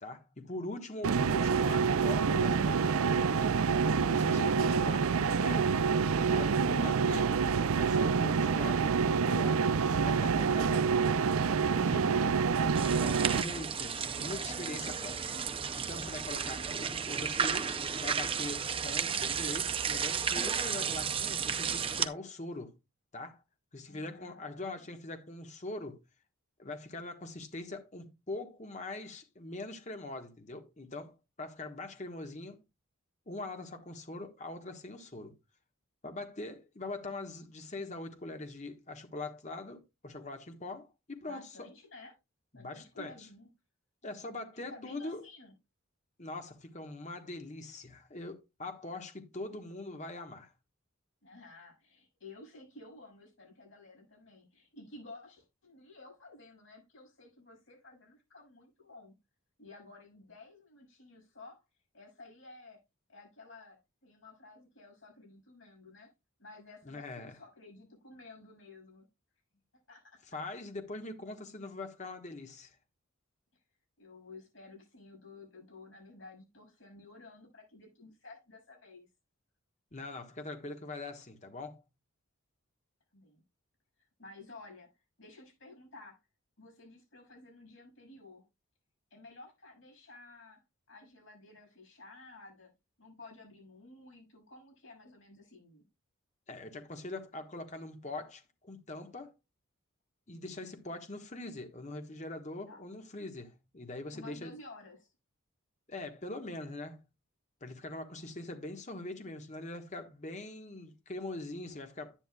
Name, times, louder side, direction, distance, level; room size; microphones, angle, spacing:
voice 1, 0.0-3.6 4.1-5.7 6.2-7.4 7.8-10.9 11.9-12.0 13.3-15.4 15.7-22.7 23.1-23.4 23.7-26.0 26.6-32.6 33.3-35.3 36.0-41.5 42.5-43.3 44.0-45.2 46.2-50.5 66.8-67.4 70.3-72.7 79.9-81.8 96.5-99.3 100.3-104.5 105.9-107.0 107.6-112.1, left 2 dB, 35° left, 1.4 m, -42 dB
sound 1, 1.0-13.4, right 5 dB, 80° right, 0.5 m, -27 dB
voice 2, 11.3-12.7 23.9-24.8 41.2-42.2 42.5-43.5 44.5-45.5 51.2-59.2 59.6-61.6 61.9-62.8 63.1-66.1 66.4-69.1 69.7-70.2 74.0-79.1 83.1-83.4 84.2-86.2 86.6-88.5 89.1-90.6 90.9-92.7 93.0-95.8 102.7-102.8 104.1-105.1 108.2-108.3, left 2 dB, 60° left, 6.9 m, -53 dB
sound 2, 12.7-22.1, right 7 dB, 25° right, 0.5 m, -33 dB
10.0 x 10.0 x 2.3 m
head